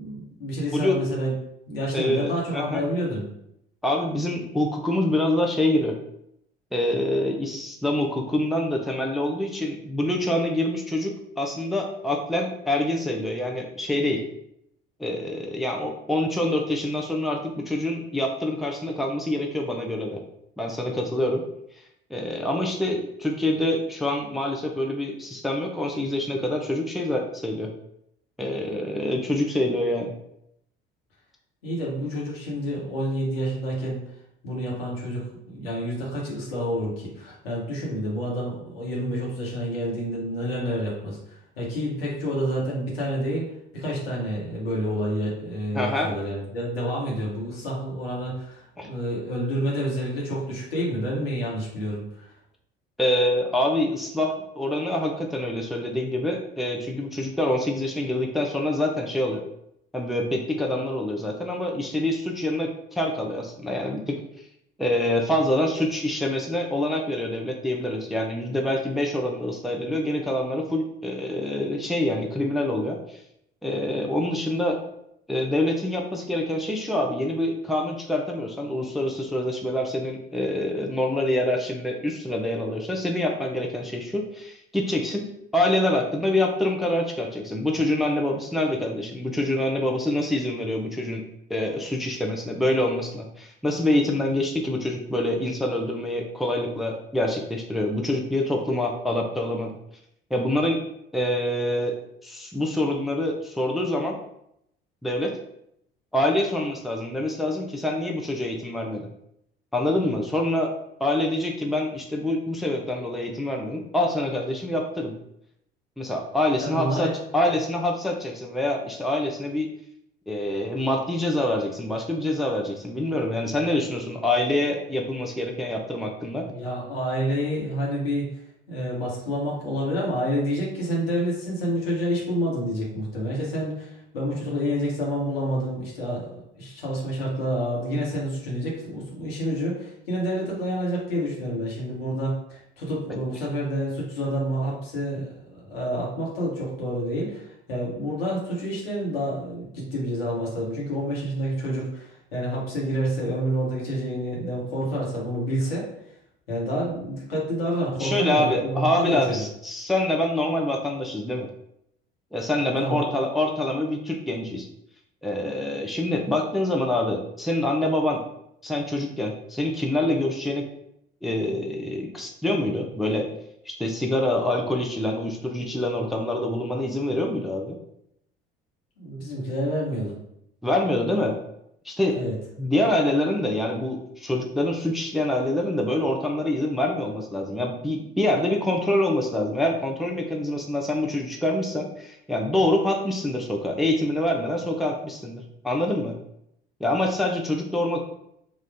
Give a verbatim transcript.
Bir şey sen Blue mesela yaşlı birinden e, daha çok aha. anlayabiliyordun. Abi bizim hukukumuz biraz daha şey giriyor. E, İslam hukukundan da temelli olduğu için Blue çağına girmiş çocuk aslında aklen ergin sayılıyor. Yani şey değil. E, yani on üç on dört yaşından sonra artık bu çocuğun yaptırım karşısında kalması gerekiyor bana göre de. Ben sana katılıyorum. E, ama işte Türkiye'de şu an maalesef böyle bir sistem yok. on sekiz yaşına kadar çocuk şey sayılıyor. E, çocuk sayılıyor yani. İyi de bu çocuk şimdi on yedi yaşındayken bunu yapan çocuk yani yüzde kaç ıslah olur ki? Yani düşün bir de bu adam o yirmi beş otuz yaşına geldiğinde neler neler yapmaz. Ya ki pek çoğu da zaten bir tane değil birkaç tane böyle olay ya- e, Aha. yapıyorlar yani. De- devam ediyor. Bu ıslah oranı e, öldürmede özellikle çok düşük değil mi? Ben mi yanlış biliyorum? Ee, abi ıslah oranı hakikaten öyle söylediğin gibi. Ee, çünkü bu çocuklar on sekiz yaşına girdikten sonra zaten şey oluyor. Yani böyle betlik adamlar oluyor zaten ama işlediği suç yanına kar kalıyor aslında. Yani bir tık e, fazladan suç işlemesine olanak veriyor devlet diyebiliriz. Yani yüzde belki beş oranında ıslah ediliyor. Geri kalanları full e, şey yani kriminal oluyor. Ee, onun dışında e, devletin yapması gereken şey şu abi. Yeni bir kanun çıkartamıyorsan, uluslararası sözleşmeler senin e, normlar hiyerarşinde üst sırada yer alıyorsa senin yapman gereken şey şu. Gideceksin, aileler hakkında bir yaptırım kararı çıkartacaksın. Bu çocuğun anne babası nerede kardeşim? Bu çocuğun anne babası nasıl izin veriyor bu çocuğun e, suç işlemesine, böyle olmasına? Nasıl bir eğitimden geçti ki bu çocuk böyle insan öldürmeyi kolaylıkla gerçekleştiriyor? Bu çocuk niye topluma adapte olamadı? Ya bunların e, bu sorunları sorduğu zaman devlet aileye sorması lazım. Demesi lazım ki sen niye bu çocuğa eğitim vermedin? Anladın mı? Sonra aile diyecek ki ben işte bu, bu sebepten dolayı eğitim vermedim. Al sana kardeşim yaptırın. Mesela ailesine Yani hapse, bunlar at- ailesine hapse atacaksın veya işte ailesine bir e, maddi ceza vereceksin. Başka bir ceza vereceksin. Bilmiyorum yani sen ne düşünüyorsun aileye yapılması gereken yaptırım hakkında? ya aileyi hani bir e, baskılamak olabilir ama aile diyecek ki sen devletsin sen bu çocuğa iş bulmadın diyecek muhtemelen. İşte sen ben bu çocukla eğlenecek zaman bulamadım işte a- iş- çalışma şartları ağırdı yine senin suçun diyecek. Bu, bu işin ucu yine devlete dayanacak diye düşünüyorum ben. Şimdi burada tutup bu sefer de suçsuz adamı hapse e, atmak da çok doğru değil. Yani burada suçu işlerin daha ciddi bir ceza alması lazım. Çünkü on beş yaşındaki çocuk yani hapse girerse ömrünü orada geçeceğinden korkarsa bunu bilse yani daha dikkatli davran, Şöyle korkar abi, yani. Onu Habil abi s- geçelim. senle ben normal vatandaşız değil mi? Ya senle ben Tamam. ortala, ortalama bir Türk genciyiz. Ee, şimdi baktığın zaman abi senin anne baban sen çocukken senin kimlerle görüşeceğini e, kısıtlıyor muydu? Böyle işte sigara, alkol içilen, uyuşturucu içilen ortamlarda bulunmana izin veriyor muydu abi? Bizimkiler vermiyordu. Vermiyordu değil mi? İşte Evet. diğer ailelerin de yani bu çocukların suç işleyen ailelerin de böyle ortamlara izin vermiyor olması lazım. Ya bir, bir yerde bir kontrol olması lazım. Eğer kontrol mekanizmasından sen bu çocuğu çıkarmışsan yani doğurup atmışsındır sokağa. Eğitimini vermeden sokağa atmışsındır. Anladın mı? Ya amaç sadece çocuk doğurmak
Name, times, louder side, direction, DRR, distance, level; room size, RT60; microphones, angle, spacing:
voice 1, 0.0-1.3 1.7-3.3 31.6-34.0 34.4-41.2 41.6-43.5 43.7-52.3 116.6-117.1 126.4-128.3 128.7-155.9 156.5-159.4 162.8-163.1 179.0-180.2 182.1-182.3, equal, 75° left, -4 dB, 1.2 m, -28 dB
voice 2, 0.7-1.0 1.9-2.8 3.8-5.9 6.7-14.2 15.0-20.2 20.6-21.4 22.1-27.7 28.4-30.1 45.7-46.1 48.8-48.9 53.0-59.4 59.9-64.2 64.8-73.2 73.6-74.8 75.3-85.3 85.5-91.2 91.5-99.7 100.3-100.8 101.1-101.9 102.2-104.2 105.0-105.4 106.1-109.1 109.7-110.7 111.0-115.1 116.0-119.7 120.3-126.5 158.0-161.5 162.3-164.7 165.2-168.2 168.6-170.7 171.2-173.3 173.7-177.8 180.6-181.4 181.8-182.2 182.6-196.1 196.8-198.0, left 1 dB, ahead, 0 dB, 0.5 m, -26 dB
4.1 x 2.4 x 3.4 m, 0.76 s
figure-of-eight pair, 60°, 29 cm